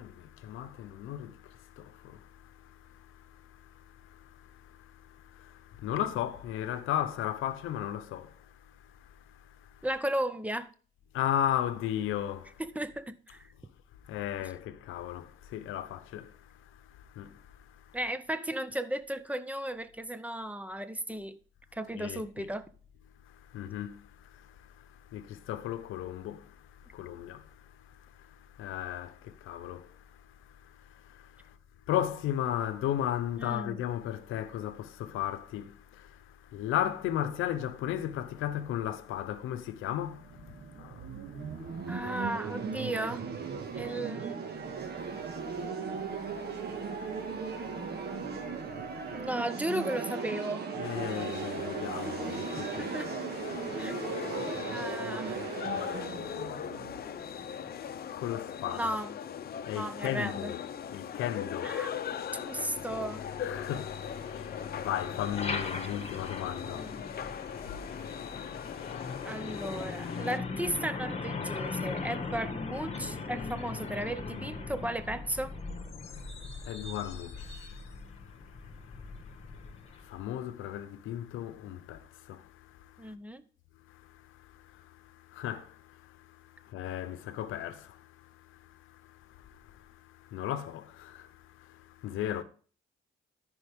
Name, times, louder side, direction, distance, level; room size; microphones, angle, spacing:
voice 1, 0.0-9.9 11.1-12.6 14.0-18.0 22.0-22.5 23.2-31.6 31.9-42.0 45.0-45.7 46.0-49.3 50.8-52.9 53.7-53.9 54.4-54.8 55.9-56.0 56.3-58.9 59.7-60.6 60.9-61.8 63.4-66.9 67.6-69.4 76.1-83.1 83.9-92.4, left 11 dB, 90° left, 0.8 m, -37 dB
voice 2, 9.8-10.7 12.6-13.5 17.9-21.4 21.7-22.7 33.4-33.8 41.9-43.3 43.7-44.5 49.1-50.6 52.8-53.1 53.8-53.9 54.6-55.5 58.6-59.2 59.7-60.5 61.6-61.9 62.3-63.2 66.7-67.2 69.3-75.5 83.0-83.4, right 1 dB, 5° right, 0.7 m, -35 dB
sound 1, 40.0-57.8, right 5 dB, 55° right, 1.7 m, -37 dB
sound 2, 50.8-70.4, left 8 dB, 50° left, 0.7 m, -40 dB
Truck, 62.5-80.2, left 4 dB, 30° left, 1.6 m, -40 dB
13.0 x 5.3 x 3.5 m
cardioid pair, 90°, 20 cm